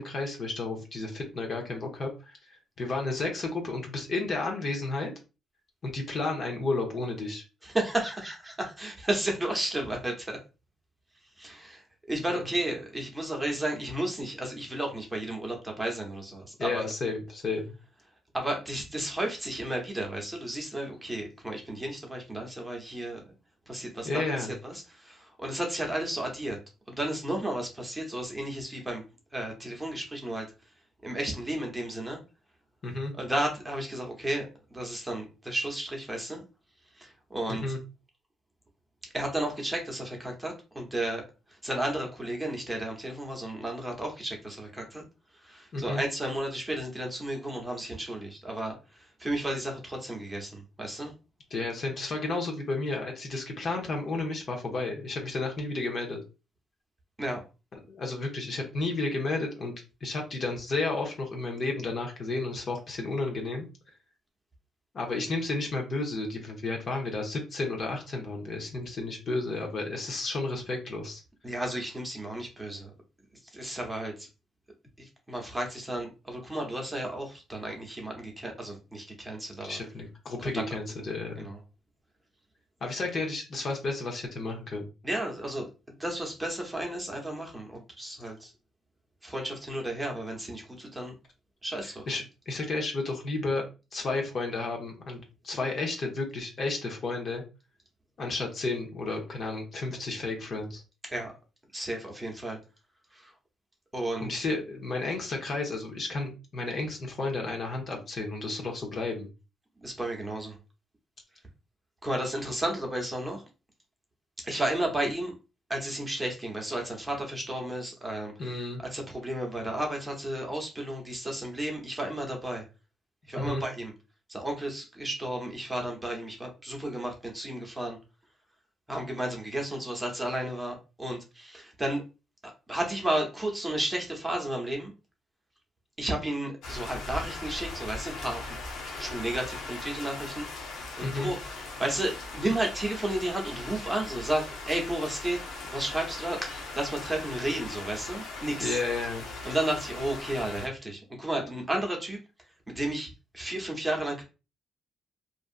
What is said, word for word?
Kreis, weil ich da auf diese Fitner gar keinen Bock habe. Wir waren eine Sechsergruppe und du bist in der Anwesenheit und die planen einen Urlaub ohne dich. Das ist ja noch schlimmer, Alter. Ich meine, okay, ich muss auch ehrlich sagen, ich muss nicht, also ich will auch nicht bei jedem Urlaub dabei sein oder sowas. Ja, aber, same, same. Aber das, das häuft sich immer wieder, weißt du? Du siehst immer, okay, guck mal, ich bin hier nicht dabei, ich bin da nicht dabei, hier passiert was, da ja, passiert ja. was. Und es hat sich halt alles so addiert. Und dann ist nochmal was passiert, so was Ähnliches wie beim äh, Telefongespräch, nur halt im echten Leben in dem Sinne. Mhm. Und da habe ich gesagt, okay, das ist dann der Schlussstrich, weißt du? Und mhm. er hat dann auch gecheckt, dass er verkackt hat. Und der sein anderer Kollege, nicht der, der am Telefon war, sondern ein anderer, hat auch gecheckt, dass er verkackt hat. Mhm. So ein, zwei Monate später sind die dann zu mir gekommen und haben sich entschuldigt. Aber für mich war die Sache trotzdem gegessen, weißt du? Ja, das war genauso wie bei mir. Als sie das geplant haben, ohne mich war vorbei. Ich habe mich danach nie wieder gemeldet. Ja. Also wirklich, ich habe nie wieder gemeldet und ich habe die dann sehr oft noch in meinem Leben danach gesehen und es war auch ein bisschen unangenehm. Aber ich nehme es dir nicht mehr böse. Die, wie alt waren wir da? siebzehn oder achtzehn waren wir. Ich nehme es dir nicht böse, aber es ist schon respektlos. Ja, also ich nehme es ihm auch nicht böse. Es ist aber halt, ich, man fragt sich dann, aber guck mal, du hast ja auch dann eigentlich jemanden gecancelt, also nicht gecancelt, aber... Ich habe eine Gruppe gecancelt, ja. Genau. Aber ich sag dir, das war das Beste, was ich hätte machen können. Ja, also das, was besser für einen ist, einfach machen. Ob es halt Freundschaft hin oder her, aber wenn es dir nicht gut tut, dann scheiß drauf. Ich, ich sag dir, ich würde doch lieber zwei Freunde haben, zwei echte, wirklich echte Freunde, anstatt zehn oder, keine Ahnung, fünfzig Fake Friends. Ja, safe auf jeden Fall. Und, und ich sehe, mein engster Kreis, also ich kann meine engsten Freunde an einer Hand abzählen und das soll doch so bleiben. Ist bei mir genauso. Guck mal, das Interessante dabei ist auch noch, ich war immer bei ihm, als es ihm schlecht ging, weißt du, als sein Vater verstorben ist, ähm, mhm. als er Probleme bei der Arbeit hatte, Ausbildung, dies, das im Leben, ich war immer dabei. Ich war mhm. immer bei ihm. Sein Onkel ist gestorben, ich war dann bei ihm, ich war super gemacht, bin zu ihm gefahren, haben gemeinsam gegessen und sowas, als er alleine war. Und dann hatte ich mal kurz so eine schlechte Phase in meinem Leben. Ich habe ihm so halt Nachrichten geschickt, so weißt du, ein paar schon negativ konnotierte Nachrichten. Und mhm. Bro, weißt du, nimm halt Telefon in die Hand und ruf an, so sag, ey Bro, was geht? Was schreibst du da? Lass mal treffen und reden, so weißt du? Nix. Yeah. Und dann dachte ich, oh okay, Alter, heftig. Und guck mal, ein anderer Typ, mit dem ich vier, fünf Jahre lang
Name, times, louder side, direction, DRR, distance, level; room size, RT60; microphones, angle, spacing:
voice 1, 0.0-5.1 5.8-7.4 16.6-17.7 24.0-24.5 32.8-33.1 37.5-37.8 45.7-46.0 51.5-56.2 57.9-59.7 60.0-63.7 64.9-71.2 79.6-81.5 82.8-84.9 91.8-93.6 93.9-97.4 98.2-100.8 104.2-109.3 118.4-118.8 123.4-123.6 141.0-141.3 148.6-149.3, left 3 dB, 50° left, 1 dB, 0.9 m, -32 dB
voice 2, 7.6-10.4 11.4-16.9 18.3-23.3 23.7-26.6 26.9-29.0 29.3-30.5 31.0-32.2 33.1-36.4 36.9-37.6 39.1-41.2 41.6-45.0 45.4-51.1 57.2-57.4 71.4-72.9 73.5-74.3 75.0-79.8 80.5-80.6 81.4-81.6 85.0-85.7 86.0-88.5 89.2-91.1 91.6-92.0 101.1-101.3 101.7-102.6 103.1-103.3 103.9-104.4 109.8-110.6 112.0-113.4 114.4-115.3 115.7-122.6 123.3-123.9 124.3-128.0 128.9-132.0 132.4-134.9 136.0-138.5 139.0-140.5 141.0-141.4 141.8-148.8 149.4-152.2 152.7-154.2, right 1 dB, 15° right, 1 dB, 0.8 m, -33 dB
sound 1, 136.6-150.7, left 3 dB, 85° left, 0.7 m, -39 dB
2.7 x 2.4 x 2.5 m, 0.30 s
cardioid pair, 90°, 0 cm